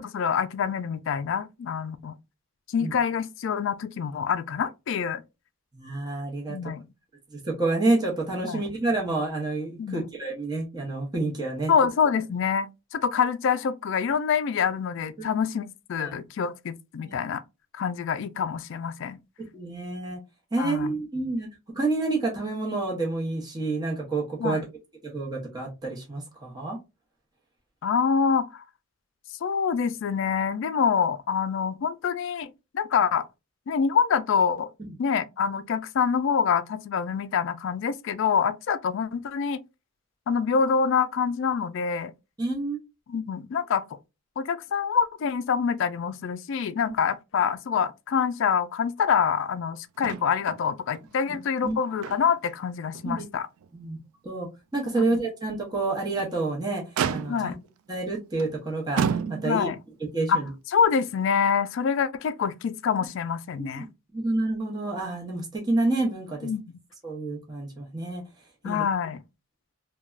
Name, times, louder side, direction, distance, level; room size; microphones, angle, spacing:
voice 1, 0.0-2.1 2.7-5.2 6.5-6.9 8.5-8.6 9.8-10.0 11.7-17.4 17.7-19.2 20.6-20.9 24.4-24.6 27.8-28.6 29.4-33.3 33.7-34.7 35.0-39.6 40.3-42.1 43.1-43.8 44.4-53.5 55.1-55.2 57.3-57.6 59.4-59.8 60.3-60.4 60.7-63.9 66.4-66.8 68.6-69.2, left 6 dB, 60° left, 0.3 m, -26 dB
voice 2, 5.7-6.7 7.3-11.7 15.2-15.3 16.0-16.1 17.0-17.2 19.5-20.2 20.5-21.5 21.7-24.7 25.0-26.8 34.8-34.9 42.4-42.8 46.9-47.0 51.6-51.8 53.0-53.3 53.7-54.0 54.2-54.5 54.7-56.8 57.1-57.5 57.9-59.7 60.1-60.5 63.6-63.9 64.1-66.5 67.0-68.2 68.6-68.8, right 2 dB, 20° right, 0.8 m, -28 dB
Motor vehicle (road), 50.0-50.6 50.9-51.1 51.6-52.5 52.9-53.1 53.6-53.7 55.9-56.4 57.0-57.6 58.4-58.6 59.0-59.8 60.8-60.9, right 7 dB, 80° right, 0.3 m, -30 dB
3.3 x 2.2 x 2.4 m
head